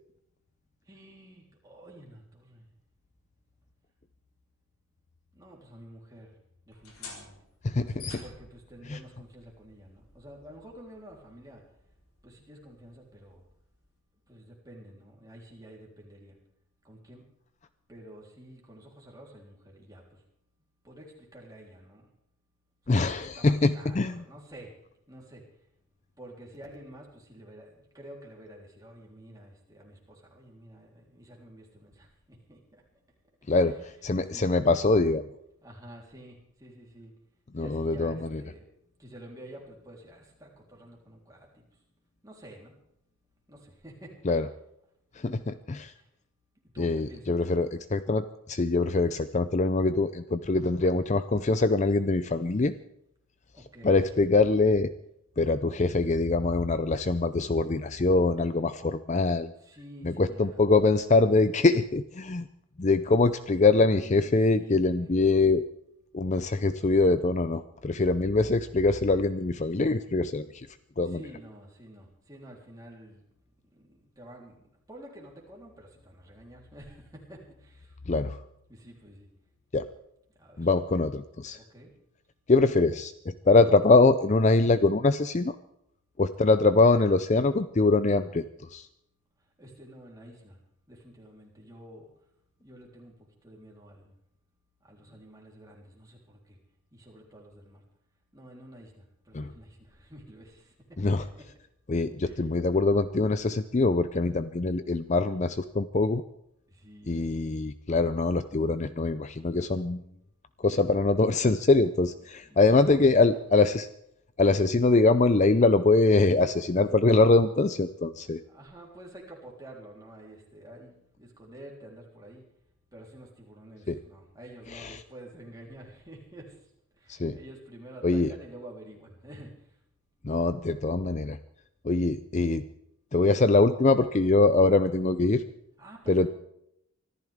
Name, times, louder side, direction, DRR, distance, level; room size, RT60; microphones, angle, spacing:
voice 1, 0.8-2.7 5.3-6.4 6.7-7.4 8.2-11.6 12.2-13.4 14.3-16.4 16.8-17.3 17.9-20.2 20.8-22.1 22.8-25.7 26.2-32.8 33.6-34.5 35.6-37.1 37.6-38.6 39.0-41.8 42.2-42.7 43.5-44.5 45.9-46.1 46.6-47.4 53.6-54.1 59.5-60.7 63.9-65.1 71.0-73.2 73.7-78.0 78.7-79.3 80.4-80.7 81.5-81.9 89.4-90.6 90.9-92.1 92.6-94.1 94.8-96.6 96.9-97.8 98.3-101.5 102.2-102.6 106.7-107.3 112.2-113.1 118.4-122.4 122.9-129.8 133.1-133.4 135.8-136.3, right 1 dB, 15° right, -2 dB, 3.8 m, -49 dB
sound 1, 6.7-14.0, left 4 dB, 75° left, 4.5 m, -50 dB
voice 2, 7.6-8.2 8.9-9.0 22.9-24.2 33.5-33.7 34.0-35.2 37.5-38.4 44.3-44.4 45.2-45.9 46.8-52.7 53.8-54.9 55.4-59.5 60.0-62.4 62.8-65.6 66.1-70.7 71.0-71.2 78.1-78.4 79.7-79.9 80.6-81.6 82.5-85.5 86.2-88.4 88.7-88.9 99.3-99.5 101.0-101.2 101.9-106.2 107.1-110.0 110.6-113.9 114.4-118.4 123.9-124.0 127.1-127.3 128.0-128.3 130.2-131.4 131.8-132.6 133.1-135.4 136.1-136.3, left 3 dB, 30° left, 12 dB, 0.5 m, -23 dB
24.5 x 14.0 x 3.6 m, 0.76 s
head